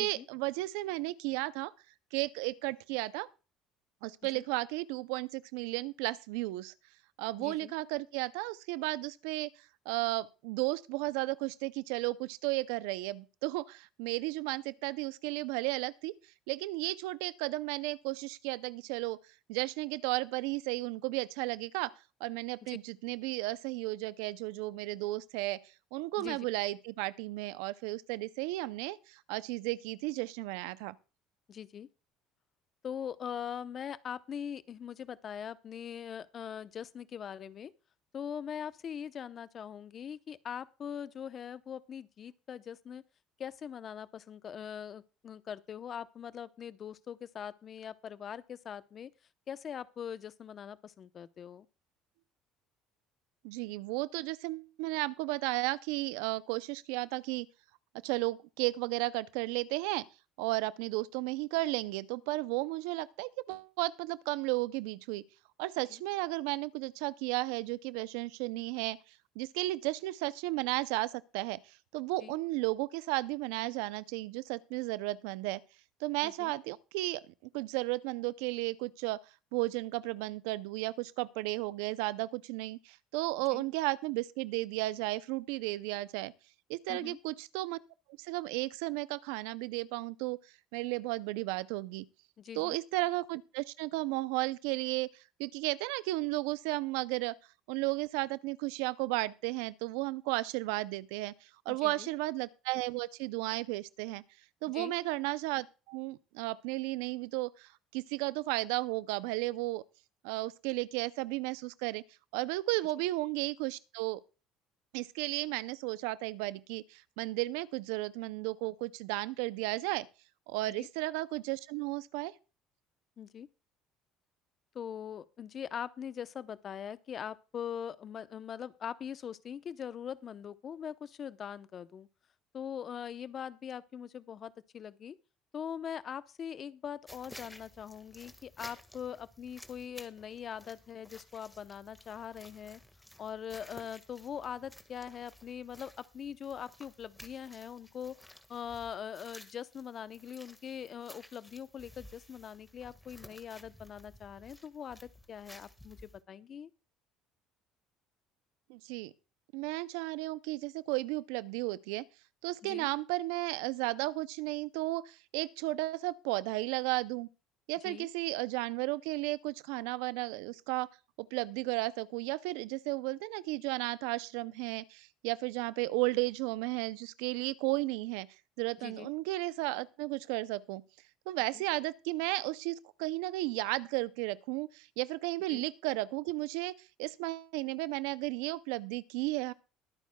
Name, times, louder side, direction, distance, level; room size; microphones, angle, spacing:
voice 1, 0.0-1.7 2.1-3.3 4.0-6.7 7.2-9.5 9.9-16.1 16.5-19.2 19.5-21.9 22.2-25.6 25.9-30.9 53.4-57.5 58.0-60.0 60.4-65.2 65.6-69.0 69.4-71.6 71.9-75.6 76.0-77.2 77.5-79.2 79.5-86.3 86.7-87.8 88.2-90.4 90.7-92.0 92.6-97.3 97.7-104.2 104.6-109.8 110.2-112.0 112.3-114.2 114.9-120.1 120.5-122.3 158.7-159.1 159.5-162.0 162.4-167.3 167.7-170.9 171.2-178.3 178.6-180.8 181.3-186.7 187.0-189.5, right 20 dB, 85° right, 0.5 m, -34 dB
voice 2, 7.4-7.7 22.7-22.8 26.2-26.4 31.5-31.9 32.8-37.7 38.1-43.0 43.4-49.1 49.5-51.7 65.9-66.0 72.2-72.3 76.2-76.5 83.5-83.6 86.9-87.2 92.4-92.8 101.7-102.1 104.7-104.9 120.8-120.9 123.2-123.5 124.7-132.1 132.5-135.2 135.5-142.8 143.2-148.2 148.5-155.0 155.3-156.7 162.6-162.9 167.8-168.1 178.8-179.1 181.5-181.6 185.5-185.7, left 8 dB, 45° left, 0.8 m, -42 dB
sound 1, 137.1-156.2, left 1 dB, 5° left, 1.6 m, -55 dB
22.5 x 9.1 x 2.3 m
supercardioid pair, 80°, 0 cm